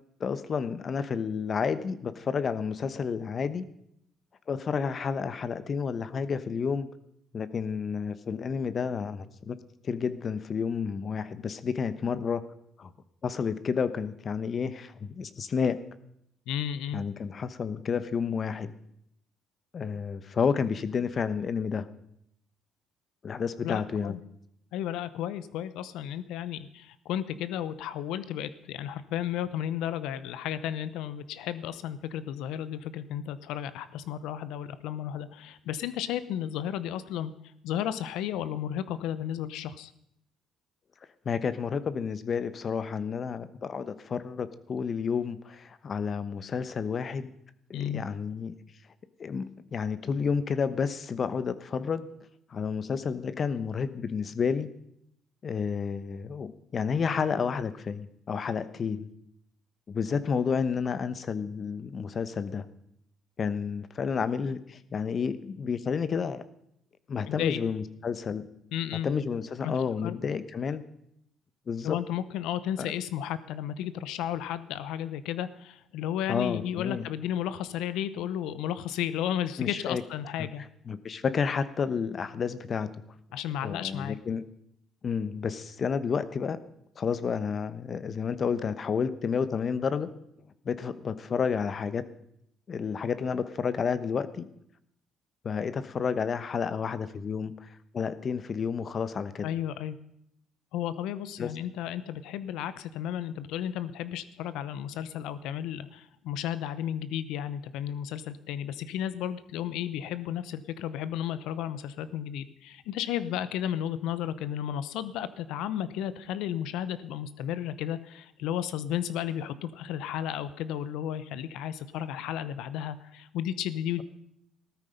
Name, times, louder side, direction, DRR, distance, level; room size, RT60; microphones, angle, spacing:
voice 1, 0.2-3.6 4.5-6.9 7.3-9.6 9.8-12.4 12.8-12.9 13.2-15.8 16.9-18.7 19.7-21.8 23.2-24.2 41.2-47.3 47.7-48.5 49.2-52.0 52.5-54.7 55.4-59.1 59.9-62.6 63.4-66.4 67.1-68.5 69.0-70.8 71.7-72.0 72.8-72.9 76.3-77.1 79.6-80.0 80.4-80.5 80.9-82.9 83.3-84.4 85.0-86.6 87.0-90.1 90.6-92.0 92.7-94.5 95.4-97.7 97.9-99.5 101.4-101.5, left 6 dB, 45° left, 14 dB, 1.1 m, -30 dB
voice 2, 16.5-17.0 23.6-24.2 24.7-37.3 37.6-39.9 47.7-48.0 67.3-67.6 68.7-69.1 69.6-70.2 71.8-80.6 83.3-84.2 99.4-100.0 100.7-124.0, left 10 dB, 80° left, 15 dB, 0.8 m, -33 dB
15.0 x 13.0 x 5.3 m, 0.76 s
supercardioid pair, 70°, 0 cm